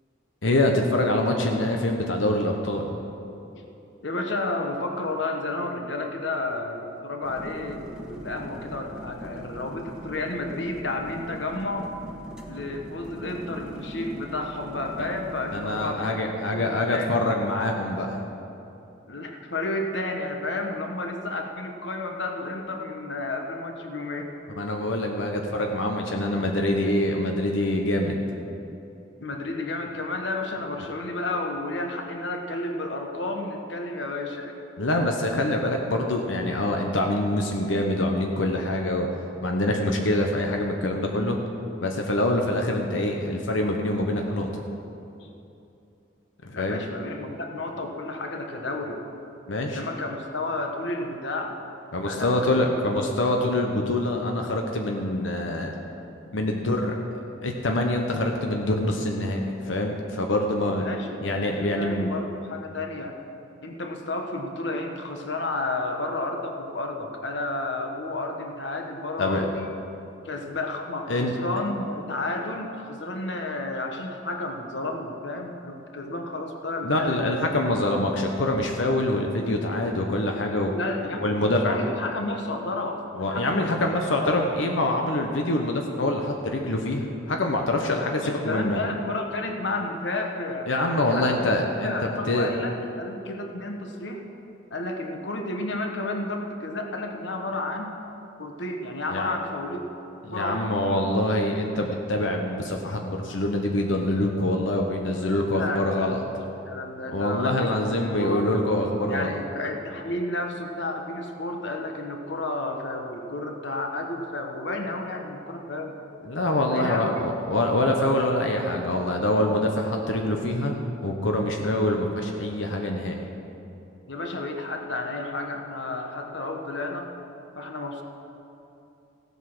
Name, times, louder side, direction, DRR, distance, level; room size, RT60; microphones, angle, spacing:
voice 1, 0.4-3.0 15.5-18.2 24.6-28.2 34.8-39.1 39.4-41.4 41.8-44.6 46.4-46.8 49.5-49.8 51.9-55.7 56.3-56.9 57.4-60.9 61.2-62.1 69.2-69.4 71.1-71.3 76.8-80.7 81.2-81.8 83.1-88.8 90.7-92.5 99.1-99.4 100.2-106.2 107.1-109.4 116.2-120.8 121.0-123.3, left 1 dB, 90° left, 2 dB, 1.0 m, -25 dB
voice 2, 4.0-11.9 12.4-17.2 19.1-24.3 26.4-26.5 29.2-34.5 45.2-45.3 46.5-49.0 49.6-51.5 52.0-52.8 60.8-63.2 63.6-69.7 70.2-77.5 80.7-83.0 83.3-83.7 84.2-84.4 87.9-90.7 91.0-94.2 94.7-98.0 98.4-99.8 100.3-100.6 105.5-106.2 106.6-107.7 108.2-108.5 109.1-115.9 116.7-117.1 124.1-127.1 127.5-128.0, left 2 dB, 65° left, 3 dB, 1.2 m, -31 dB
sound 1, 7.2-15.9, equal, 5° right, 1.2 m, -41 dB
16.0 x 8.2 x 6.1 m, 2.8 s
head